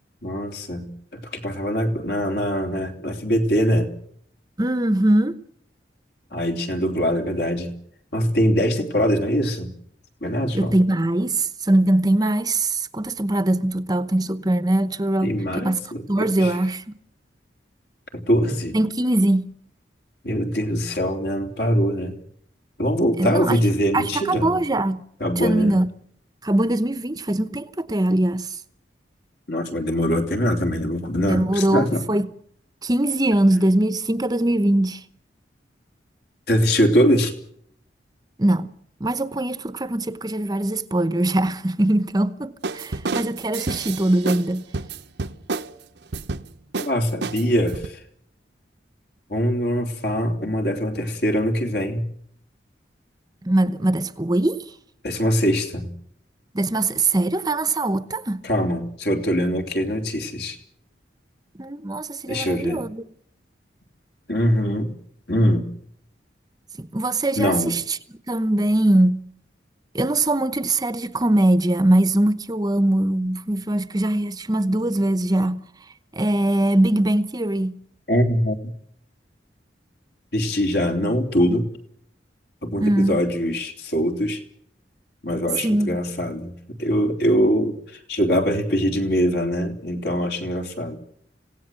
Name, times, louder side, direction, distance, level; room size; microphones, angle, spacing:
voice 1, 0.2-3.9 6.3-7.7 8.1-9.7 10.2-10.7 15.2-16.5 18.1-18.8 20.2-22.2 22.8-24.5 25.2-25.7 29.5-32.0 36.5-37.3 46.8-48.0 49.3-52.0 55.0-55.9 58.4-60.6 62.3-62.8 64.3-64.9 65.3-65.7 67.4-67.7 78.1-78.7 80.3-81.7 82.6-84.4 85.2-87.8 88.1-91.0, equal, 65° left, 3.4 m, -22 dB
voice 2, 4.6-5.4 10.5-15.8 16.1-16.8 18.7-19.5 23.2-23.6 23.9-25.0 25.4-25.9 26.4-28.6 31.3-32.3 32.8-35.0 38.4-38.7 39.0-44.7 53.4-54.7 56.5-58.4 61.6-63.0 66.8-68.0 68.3-69.3 69.9-75.6 76.1-77.8 82.8-83.2 85.6-86.0, right 1 dB, 20° right, 0.9 m, -21 dB
sound 1, 42.6-44.5 44.7-45.7 46.1-46.4 46.7-46.9 47.2-47.9, right 3 dB, 70° right, 0.9 m, -29 dB
26.0 x 17.0 x 7.6 m
head